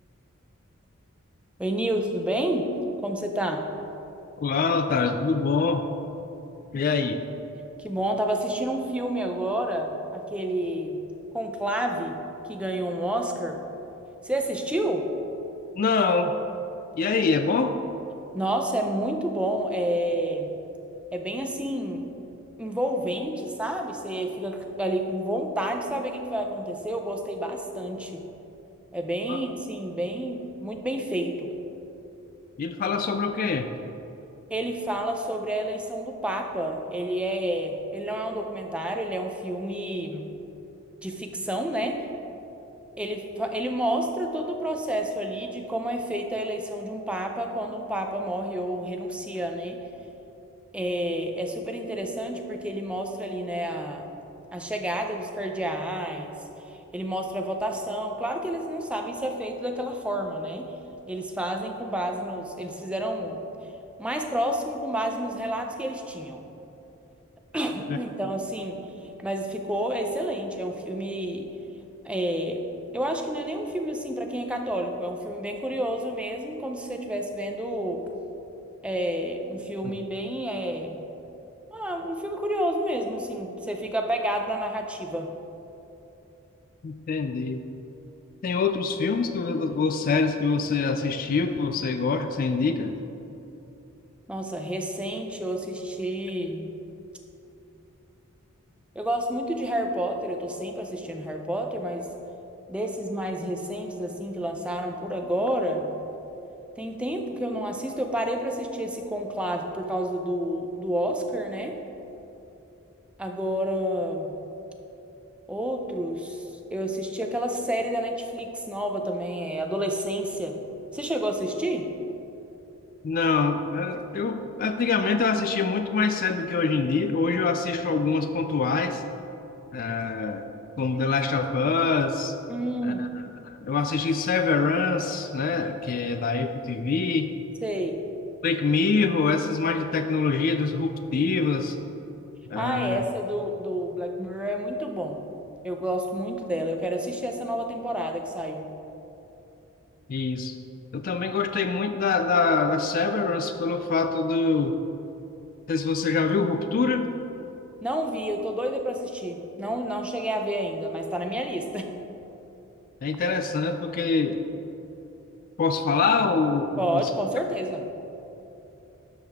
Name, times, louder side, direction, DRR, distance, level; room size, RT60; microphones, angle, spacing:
voice 1, 1.6-2.7 3.0-3.6 7.8-11.0 11.3-12.2 12.5-13.6 14.2-15.1 18.3-20.5 21.1-22.1 22.6-28.2 28.9-31.5 34.5-40.3 41.0-42.0 43.0-49.8 50.7-54.0 54.5-56.3 56.7-60.7 61.1-63.4 64.0-66.4 67.5-68.8 69.2-71.5 72.0-72.6 72.9-78.0 78.8-81.0 81.7-85.3 94.3-96.7 99.0-102.1 102.7-105.9 106.8-111.8 113.2-114.3 115.5-120.6 120.9-121.9 132.5-133.1 137.6-138.0 142.5-145.3 145.6-148.7 157.8-161.9 166.8-167.9, right 1 dB, 5° right, 3 dB, 0.5 m, -29 dB
voice 2, 4.4-5.9 6.7-7.2 15.8-16.3 16.9-17.8 29.3-29.4 32.6-33.7 67.9-68.0 86.8-87.6 88.4-93.0 123.0-129.0 129.7-130.5 130.8-132.4 132.8-133.1 133.5-137.3 138.4-141.8 142.5-143.0 150.1-150.5 150.9-154.8 155.7-157.1 163.0-164.4 165.6-167.1, left 4 dB, 45° left, 8 dB, 0.3 m, -25 dB
12.0 x 5.2 x 3.5 m, 3.0 s
head